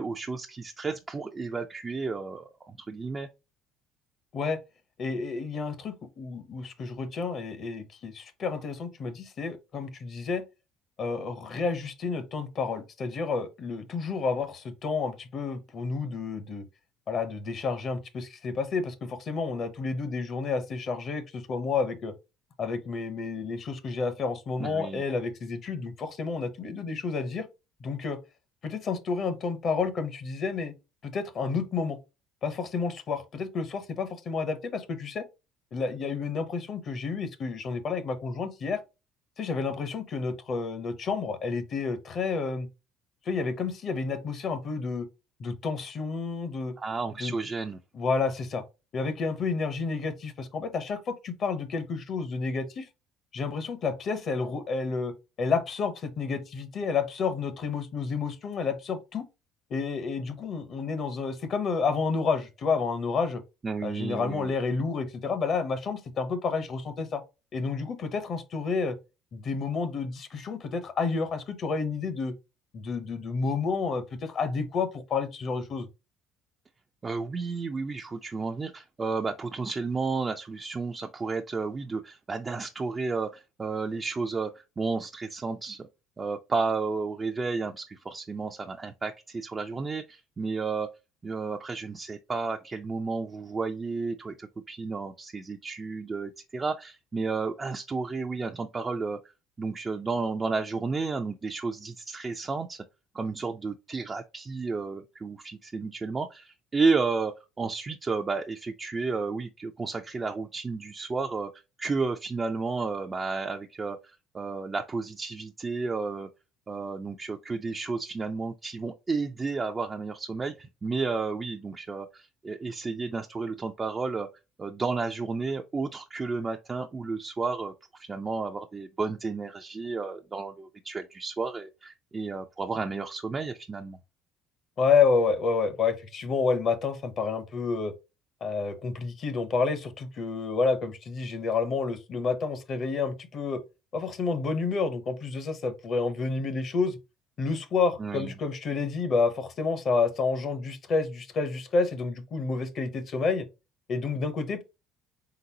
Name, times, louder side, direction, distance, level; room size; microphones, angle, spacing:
voice 1, 0.0-3.3 24.6-25.0 46.8-47.8 63.6-64.5 77.0-85.9 86.2-90.9 91.2-99.2 99.6-102.8 103.1-111.5 111.8-116.3 116.7-124.3 124.6-134.0 148.0-148.3, right 4 dB, 25° right, 0.4 m, -32 dB
voice 2, 5.0-10.4 11.0-16.6 17.1-22.1 22.6-27.5 27.8-28.2 28.6-30.7 31.0-32.0 32.4-35.3 35.7-38.8 39.4-42.7 43.3-45.1 45.4-46.7 47.2-47.4 47.9-48.6 48.9-52.9 53.3-59.3 59.7-63.4 63.8-67.2 67.5-69.0 69.3-72.3 72.7-75.9 134.8-137.9 138.4-143.6 143.9-147.0 147.4-153.5 153.9-154.6, left 4 dB, 50° left, 0.8 m, -30 dB
3.9 x 3.8 x 2.8 m
supercardioid pair, 100°, 0 cm